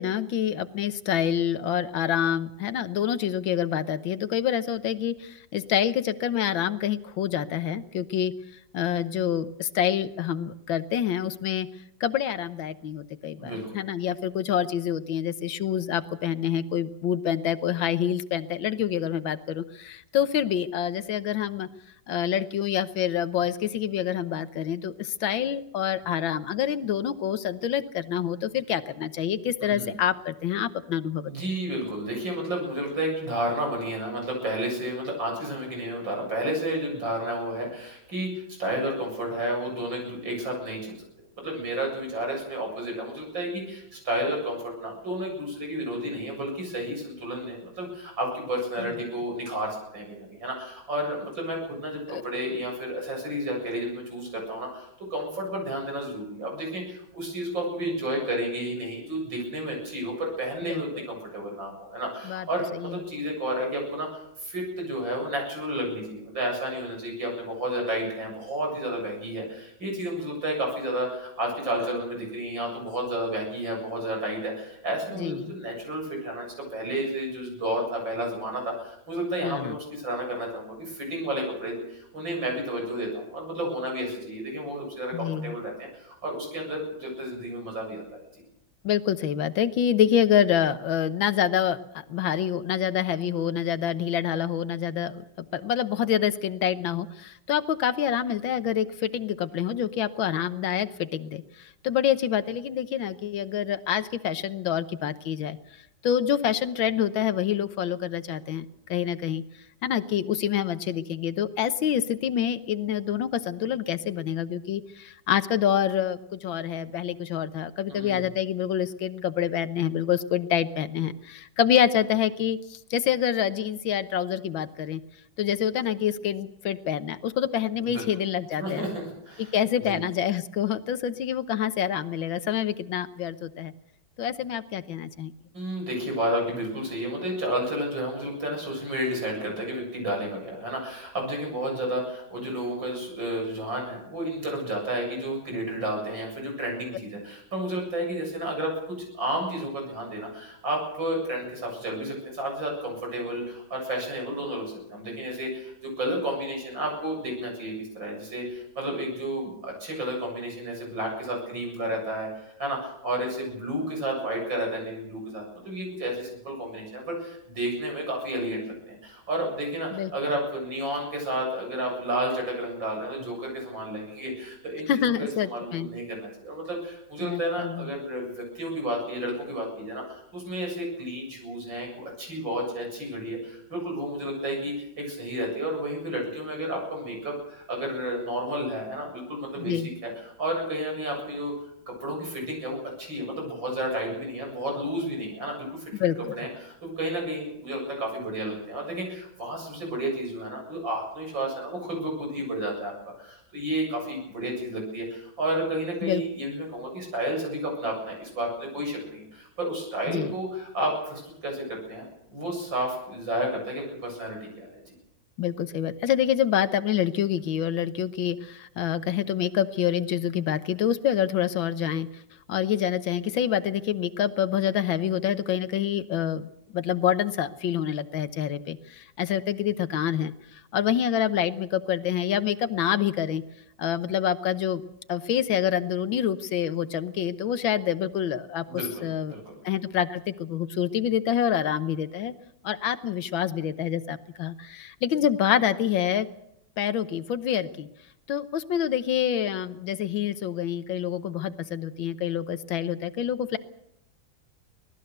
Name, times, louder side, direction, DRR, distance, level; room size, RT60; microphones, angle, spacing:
voice 1, 0.0-8.3 8.7-11.7 12.0-21.7 22.1-31.3 52.1-52.2 60.7-60.8 62.3-62.5 62.7-63.0 75.1-75.5 79.4-79.8 85.1-85.5 88.8-105.6 106.0-109.4 109.8-125.0 125.4-128.8 129.4-133.7 134.2-135.3 169.9-170.1 174.9-175.9 177.2-177.9 189.6-189.9 196.0-196.4 206.0-206.2 210.1-210.3 215.4-222.1 222.5-233.4 233.8-234.8 235.1-239.4 239.6-242.3 242.6-246.3 246.8-247.9 248.3-253.6, left 10 dB, 85° left, 12 dB, 1.7 m, -27 dB
voice 2, 13.4-13.7 29.6-29.9 31.2-40.9 41.3-88.2 117.9-118.3 127.8-128.0 128.6-129.5 129.8-130.0 135.5-154.6 154.9-191.5 192.0-195.9 196.3-202.9 203.2-214.7 238.7-239.5, equal, 75° right, 1 dB, 8.4 m, -31 dB
24.5 x 17.5 x 6.8 m, 0.79 s
omnidirectional pair, 2.1 m